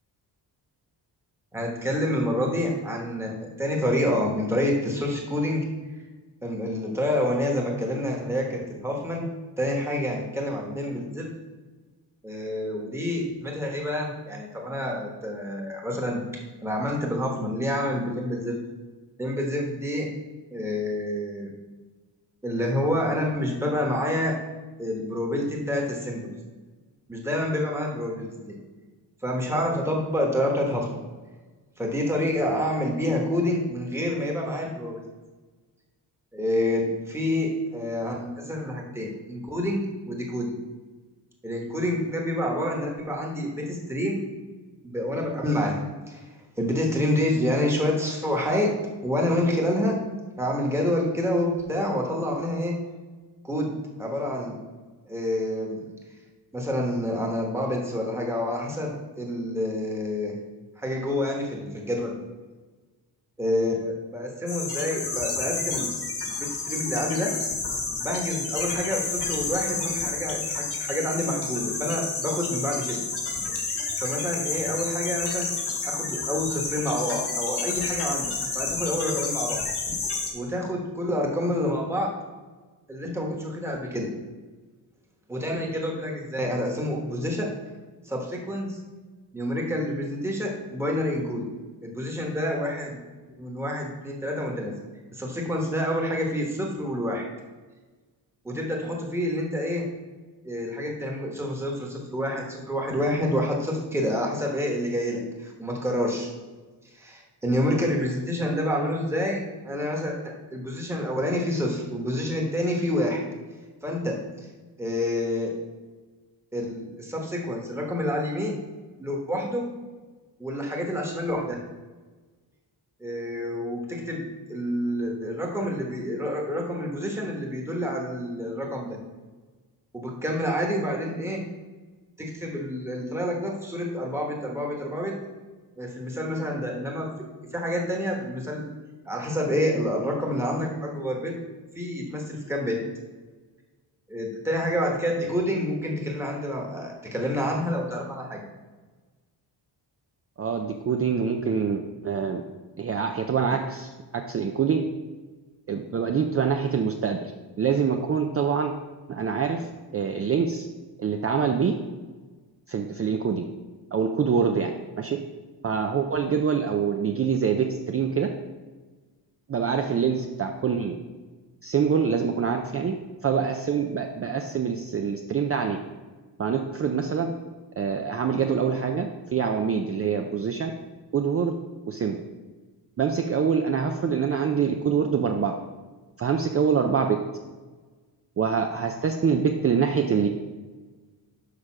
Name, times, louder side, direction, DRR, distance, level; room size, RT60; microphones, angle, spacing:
voice 1, 1.5-5.6 6.4-9.3 9.6-11.3 12.2-16.2 16.6-18.6 19.2-20.1 20.5-21.5 22.4-24.4 24.8-26.3 27.1-28.4 29.2-31.0 31.8-35.0 36.3-40.5 41.4-44.2 44.8-45.8 46.1-46.2 46.6-48.7 49.0-50.0 50.4-52.8 53.4-54.6 55.1-55.8 56.5-58.9 59.2-60.4 60.8-62.2 63.4-65.9 66.3-67.3 68.0-73.0 74.0-79.6 80.3-82.1 82.9-84.1 85.3-87.5 88.0-88.8 89.3-91.5 91.8-93.0 93.4-94.7 95.1-97.3 98.4-99.9 100.4-106.3 106.9-113.2 113.8-114.5 114.8-115.5 116.5-118.5 119.0-119.6 120.4-121.6 123.0-129.0 129.9-131.4 132.2-135.1 135.8-137.1 137.5-138.6 139.0-141.3 141.7-142.8 144.1-148.4, left 1 dB, 5° right, -1 dB, 1.2 m, -28 dB
sound 1, 64.5-80.3, left 4 dB, 70° left, 1.7 m, -30 dB
voice 2, 150.4-152.4 152.8-154.8 155.7-157.3 157.6-158.7 159.1-160.7 161.0-161.7 162.7-163.4 163.9-165.2 165.6-168.3 169.5-170.9 171.6-172.9 173.2-175.8 176.4-177.3 177.8-180.7 181.1-181.5 181.9-182.2 183.0-185.5 186.2-187.2 188.4-190.3, right 6 dB, 35° right, 4 dB, 0.4 m, -25 dB
6.5 x 4.9 x 6.0 m, 1.3 s
wide cardioid pair, 170°, 43 cm